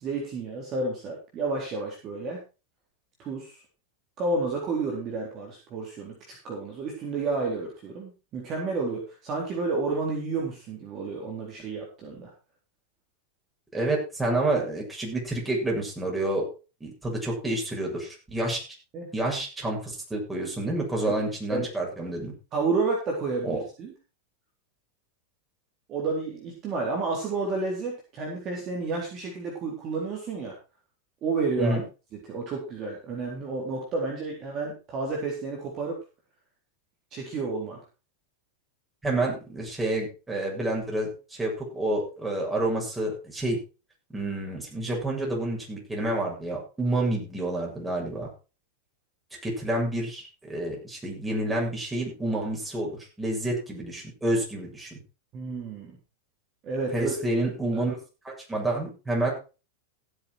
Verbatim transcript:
zeytinyağı, sarımsak, yavaş yavaş böyle tuz. Kavanoza koyuyorum birer porsiyonu, küçük kavanoza. Üstünde yağ ile örtüyorum. Mükemmel oluyor. Sanki böyle ormanı yiyormuşsun gibi oluyor onunla bir şey yaptığında. Evet, sen ama küçük bir trik eklemişsin oraya. O tadı çok değiştiriyordur. Yaş Evet. yaş çam fıstığı koyuyorsun değil mi? Kozalağın içinden Evet. çıkartıyorum dedim. Kavurarak da O. koyabilirsin. O da bir ihtimal. Ama asıl orada lezzet kendi fesleğeni yaş bir şekilde ku- kullanıyorsun ya. O Hı veriyor abi hı. lezzeti. O çok güzel. Önemli o nokta bence hemen taze fesleğeni koparıp çekiyor olman. Hemen şeye e, blender'a şey yapıp o e, aroması şey hmm, Japonca'da bunun için bir kelime vardı ya. Umami diyorlardı galiba. Tüketilen bir e, işte yenilen bir şeyin umamisi olur. Lezzet gibi düşün. Öz gibi düşün. Hmm. Evet, öyle. Fesleğenin umamisi kaçmadan hemen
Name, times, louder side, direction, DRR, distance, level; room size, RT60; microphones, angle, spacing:
voice 1, 0.0-2.4 3.2-3.6 4.2-12.3 18.9-19.1 21.0-21.1 21.5-21.7 22.5-23.9 25.9-30.5 31.2-31.8 32.2-36.0 37.1-37.8 55.3-56.0 56.6-57.1, right 3 dB, 30° right, -1 dB, 4.0 m, -30 dB
voice 2, 13.7-16.5 16.8-18.6 19.1-22.3 23.4-23.6 31.6-31.8 39.0-43.6 44.1-48.3 49.4-52.9 53.2-55.0 56.9-58.0 58.2-59.3, right 1 dB, 10° right, -1 dB, 7.1 m, -29 dB
15.5 x 9.1 x 4.6 m, 0.33 s
figure-of-eight pair, 90°, 0 cm